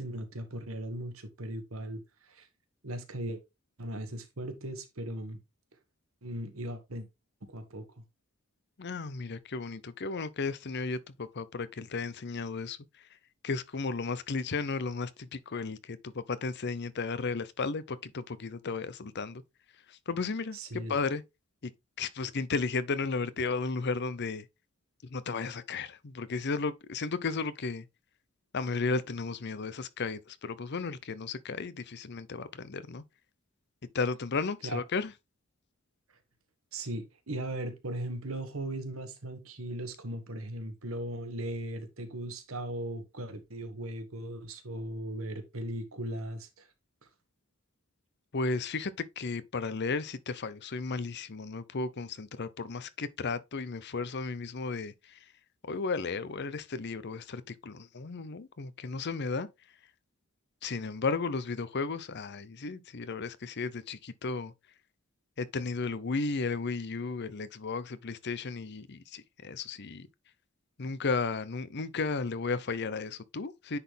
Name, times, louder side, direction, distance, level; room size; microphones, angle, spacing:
voice 1, 0.0-2.5 2.8-3.4 3.8-5.4 6.2-7.1 7.5-7.8 20.5-20.9 34.6-34.8 36.7-46.7, right 1 dB, 75° right, 1.5 m, -38 dB
voice 2, 8.8-13.1 13.4-19.4 19.9-21.2 21.6-21.7 22.0-24.5 25.1-27.9 28.5-33.0 33.9-35.1 48.3-55.3 55.6-59.5 60.6-64.5 65.4-70.1 70.8-73.8, left 4 dB, 55° left, 0.7 m, -34 dB
9.8 x 4.2 x 3.4 m
head